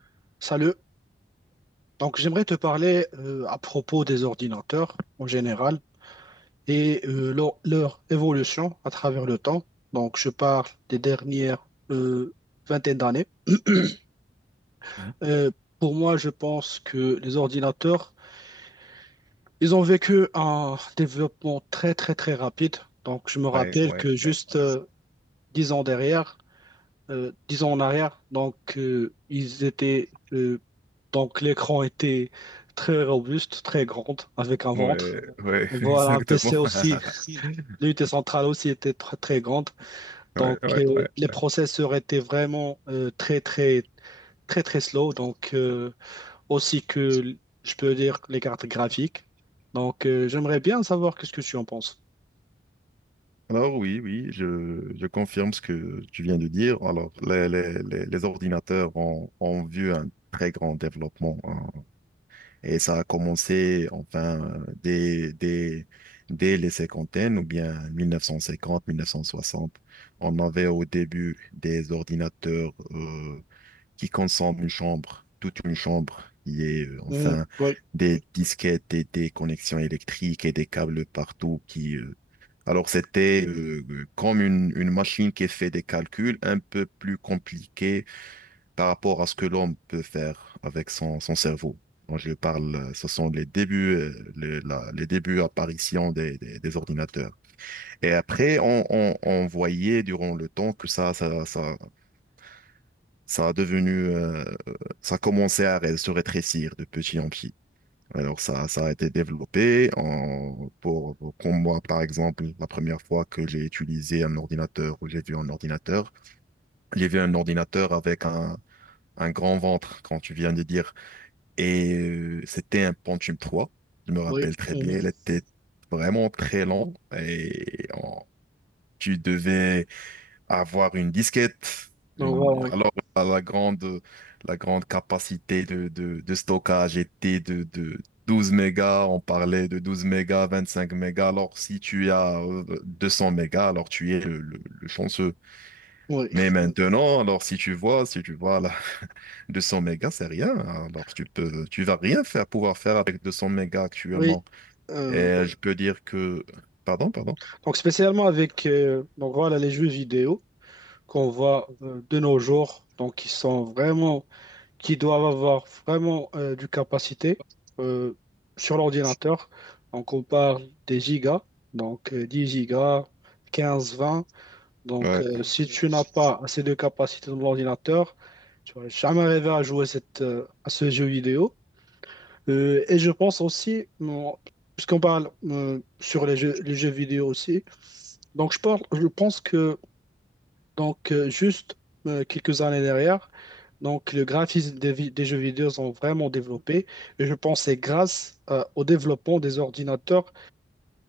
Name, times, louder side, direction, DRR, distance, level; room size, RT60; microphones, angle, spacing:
voice 1, 0.4-0.7 2.0-4.9 5.2-6.3 6.7-9.6 9.9-11.6 11.9-12.3 12.7-14.0 14.8-15.5 15.8-19.1 19.6-24.9 25.5-26.3 27.1-30.1 30.3-30.6 31.1-35.1 35.7-37.5 37.8-47.4 47.6-49.1 49.7-51.9 77.1-77.7 124.3-124.5 124.7-125.0 132.2-132.7 146.1-146.4 154.1-154.3 154.9-155.3 157.4-160.4 160.7-167.4 167.8-168.1 168.6-171.4 171.7-173.0 173.5-174.6 174.8-178.3 178.8-181.5 182.1-184.4 184.8-189.8 190.8-191.6 192.0-200.5, right 1 dB, 20° right, 1.0 m, -25 dB
voice 2, 23.5-24.3 34.7-37.8 40.4-41.1 53.5-61.8 62.3-73.4 74.0-82.1 82.7-88.5 88.8-91.8 92.1-97.3 97.6-101.9 102.4-102.6 103.3-107.5 108.1-116.1 116.9-118.6 119.2-121.3 121.6-123.7 124.1-125.4 125.9-128.2 129.0-131.9 132.2-132.9 133.2-145.9 146.3-154.4 155.1-156.6 156.9-157.4 169.0-169.1 175.0-176.0, right 3 dB, 50° right, 0.8 m, -26 dB
open air
head